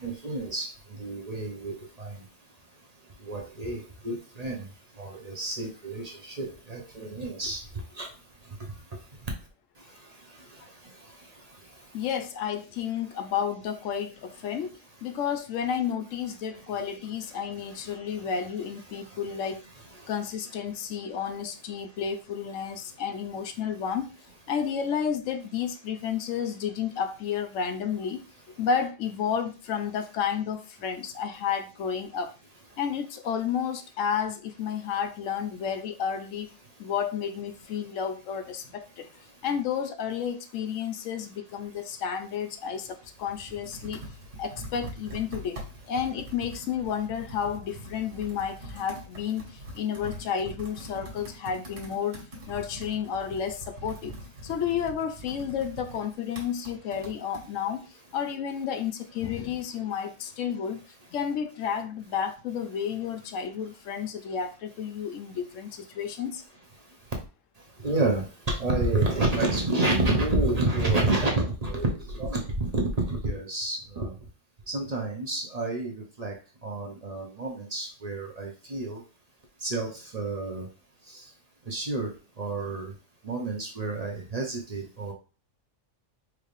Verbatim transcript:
influence the way we define what a good friend or a safe relationship actually means. Yes, I think about the quiet often because when I notice that qualities I naturally value in people like consistency, honesty, playfulness, and emotional warmth, I realize that these preferences didn't appear randomly but evolved from the kind of friends I had growing up. And it's almost as if my heart learned very early what made me feel loved or respected. And those early experiences become the standards I subconsciously expect even today. And it makes me wonder how different we might have been in our childhood circles had been more nurturing or less supportive. So, do you ever feel that the confidence you carry on now, or even the insecurities you might still hold, can be tracked back to the way your childhood friends reacted to you in different situations? Yeah, I think that's good because uh, sometimes I reflect on uh, moments where I feel self uh, assured or moments where I hesitate or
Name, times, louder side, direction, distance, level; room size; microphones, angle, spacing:
voice 1, 0.0-2.2 3.2-4.7 5.0-8.1 8.6-8.7 10.3-11.1 17.4-18.3 18.9-19.2 19.8-20.1 67.8-74.2 74.7-76.3 76.6-79.0 79.6-80.7 81.1-81.2 81.7-82.1 82.4-82.9 83.2-85.1, right 2 dB, 35° right, 0.8 m, -30 dB
voice 2, 11.9-19.6 20.1-24.1 24.5-28.2 28.6-32.3 32.8-36.5 36.8-39.1 39.4-44.0 44.4-45.6 45.9-52.2 52.5-54.1 54.4-57.8 58.1-60.8 61.1-66.4, left 7 dB, 85° left, 1.0 m, -31 dB
Computer keyboard, 42.9-57.5, right 1 dB, 60° right, 1.6 m, -43 dB
4.5 x 3.3 x 2.5 m
omnidirectional pair, 1.3 m